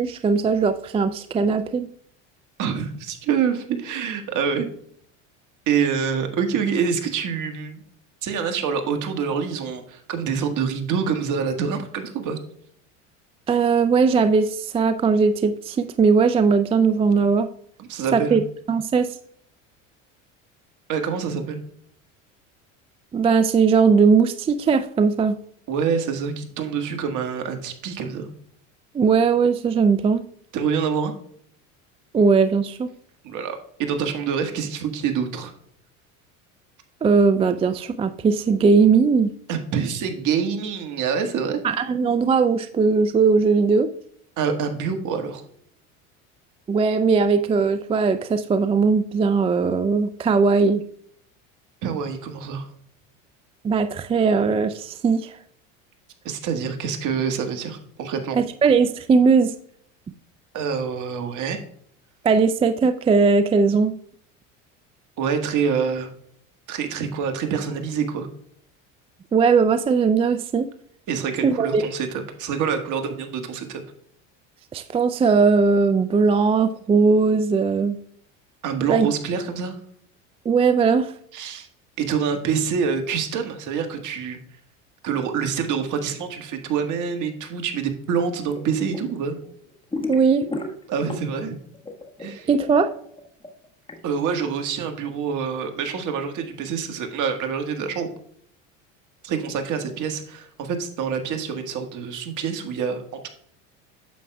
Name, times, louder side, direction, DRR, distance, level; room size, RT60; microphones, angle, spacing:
voice 1, 0.0-1.9 13.5-17.5 18.1-18.4 18.7-19.1 23.1-25.4 28.9-30.2 32.1-32.9 37.0-39.3 41.6-43.9 46.7-50.8 53.6-55.4 58.3-59.5 62.2-63.9 69.3-70.7 71.4-71.9 74.7-78.0 78.9-79.1 80.5-81.1 90.1-90.4 92.5-92.9, right 5 dB, 15° right, 10 dB, 0.3 m, -19 dB
voice 2, 2.6-4.7 5.7-7.8 8.2-12.4 17.8-18.4 20.9-21.6 25.7-28.3 30.5-31.1 33.2-35.5 39.5-41.6 44.4-45.4 51.8-52.7 56.3-58.4 60.5-61.6 65.2-66.1 66.7-68.3 71.1-73.8 78.6-79.8 81.3-81.7 82.0-84.4 85.0-89.4 90.9-91.6 92.2-92.5 94.0-98.1 99.2-103.3, right 6 dB, 50° right, 6 dB, 1.6 m, -26 dB
sound 1, 88.5-89.2 89.4-91.5 91.7-94.0, left 2 dB, 15° left, 1.4 m, -33 dB
9.0 x 7.4 x 2.2 m, 0.64 s
supercardioid pair, 90°, 38 cm